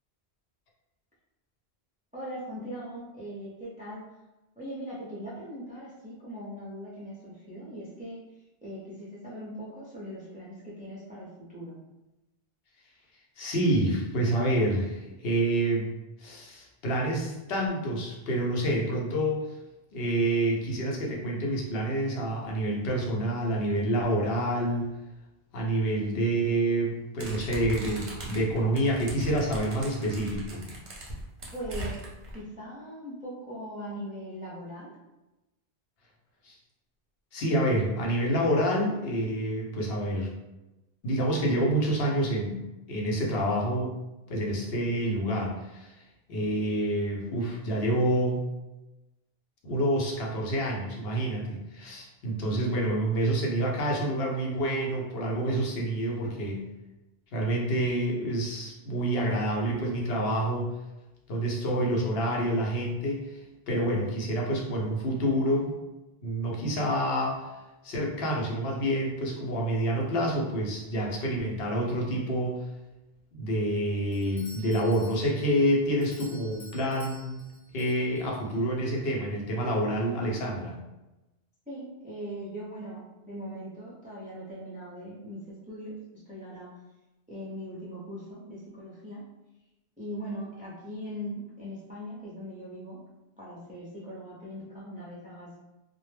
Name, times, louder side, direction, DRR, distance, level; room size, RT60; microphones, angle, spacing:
voice 1, 2.1-4.1 4.6-8.2 8.6-11.8 31.5-32.0 32.3-34.9 81.7-86.0 86.3-86.7 87.3-89.3 90.0-93.0 93.4-95.6, equal, 10° right, -7 dB, 0.4 m, -40 dB
voice 2, 13.4-15.9 16.2-19.4 19.9-24.9 25.5-30.6 36.4-36.6 37.3-40.3 41.0-42.6 42.9-44.0 44.3-46.0 46.3-48.4 49.6-56.7 57.3-60.7 61.3-65.7 66.2-67.5 67.8-72.6 73.3-77.4 77.7-80.8, right 1 dB, 70° left, -2 dB, 0.8 m, -28 dB
sound 1, 27.2-32.4, right 1 dB, 50° right, 0.7 m, -39 dB
Doorbell, 74.1-78.6, left 1 dB, 45° left, 0.6 m, -52 dB
2.1 x 2.1 x 3.1 m, 1.0 s
omnidirectional pair, 1.1 m